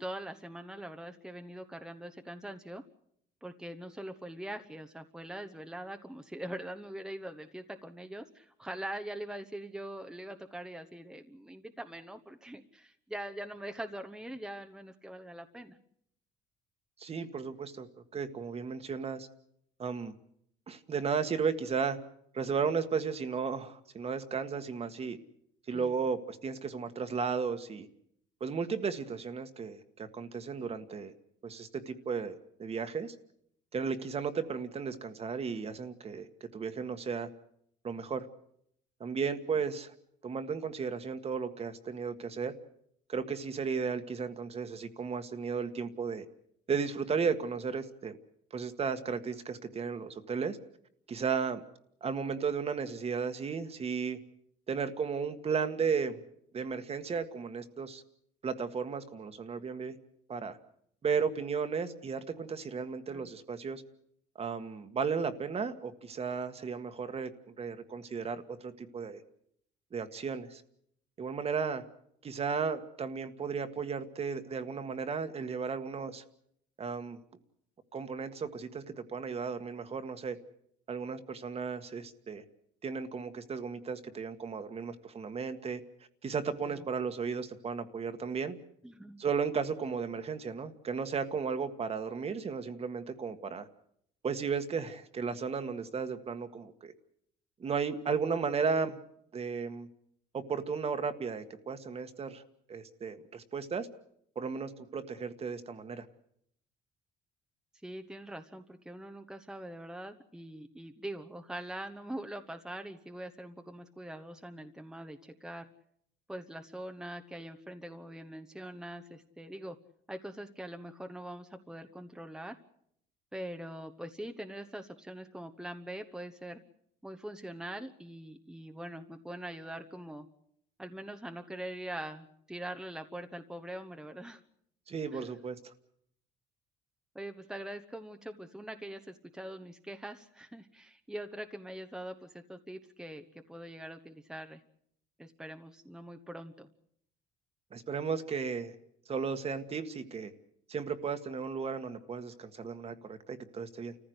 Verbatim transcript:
toda la semana, la verdad es que he venido cargando ese cansancio, porque no solo fue el viaje, o sea, fue la desvelada, como si de verdad me hubiera ido de fiesta con ellos. Ojalá, ya le iba a decir yo, le iba a tocar y así de: "Mm, invítame", ¿no? Porque ya ya no me dejas dormir, ya al menos que valga la pena. Sí, por supuesto, creo que como bien mencionas, am, de nada sirve quizá reservar un espacio si no si no descansas, y más si si Mm, luego, pues, tienes que sumar traslados y, pues, múltiples situaciones que que acontecen durante, pues, este tipo de de viajes, que le quizá no te permiten descansar y hacen que que tu viaje no sea lo mejor. También, pues, tomando en consideración todo lo que has tenido que hacer, creo que sí sería ideal, quizá, entonces, así como has tenido el tiempo de de disfrutar y de conocer, este, pues, estas características que tienen los hoteles, quizá al momento de una necesidad así, sí tener como un plan de de emergencia, como en estas plataformas, como lo son Airbnb, para ver opiniones y darte cuenta si realmente los espacios Am, ¿valen la pena o quizá sería mejor re re reconsiderar otro tipo de de acciones? De igual manera, quizá también podría apoyarte de alguna manera el llevar algunos, am, componentes o cositas que te puedan ayudar a dormir mejor, no sé, algunas personas, este, tienen como que estas gomitas que te ayudan como a dormir más profundamente, quizá tapones para los oídos te puedan apoyar también, ujú. solo en caso como de emergencia, ¿no? Que no sea como algo para dormir, sino simplemente como para, pues, si ves que que la zona en donde estás de plano como que no hay alguna manera de mm, oportuna o rápida de que puedas tener estas, este, respuestas, por lo menos tú protegerte de esta manera. Sí, tienes razón, porque uno nunca sabe, de verdad, y y digo, ojalá no me vuelva a pasar, y sí voy a ser un poco más cuidadosa en el tema de checar, pues, la zona que hay enfrente, como bien mencionas, este, digo, hay cosas que a lo mejor no vamos a poder controlar, pero, pues sí, tener estas opciones como plan B puede ser muy funcional y y bueno, me pueden ayudar como al menos a no querer ir a tirarle la puerta al pobre hombre, ¿verdad? Sí, por supuesto. Oye, pues te agradezco mucho, pues una que hayas escuchado mis quejas y otra que me hayas dado pues estos tips que, que puedo llegar a utilizar, eh, esperemos, no muy pronto. Esperemos que solo sean tips y que siempre puedas tener un lugar en donde puedas descansar de manera correcta y que todo esté bien.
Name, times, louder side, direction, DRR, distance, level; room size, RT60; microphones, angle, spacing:
voice 1, 0.0-2.8 3.4-15.8 25.7-25.9 63.1-63.3 86.6-86.8 88.8-89.2 107.8-115.7 116.3-119.8 120.1-122.6 123.3-126.6 127.0-130.3 130.8-134.4 135.1-135.2 137.1-144.6 145.2-146.7, right 1 dB, 5° right, 6 dB, 1.1 m, -43 dB
voice 2, 17.0-17.9 18.1-19.3 19.8-20.1 20.7-22.0 22.3-25.2 25.7-27.9 28.4-31.1 31.4-33.1 33.7-37.3 37.8-38.3 39.0-39.9 40.2-42.5 43.1-46.2 46.7-48.2 48.5-50.6 51.1-51.6 52.0-54.2 54.7-56.2 56.5-58.0 58.4-59.9 60.3-60.6 61.0-63.8 64.4-69.2 69.9-70.6 71.2-71.8 72.2-76.2 76.8-77.2 77.9-80.4 80.9-82.4 82.8-85.8 86.2-88.5 89.2-93.7 94.2-96.9 97.6-99.0 99.3-99.9 100.3-102.4 102.7-103.9 104.3-106.0 134.9-135.7 147.7-148.7 149.1-150.3 150.7-153.9, right 5 dB, 35° right, 9 dB, 1.7 m, -34 dB
29.0 x 15.0 x 8.0 m, 0.71 s
cardioid pair, 110°, 17 cm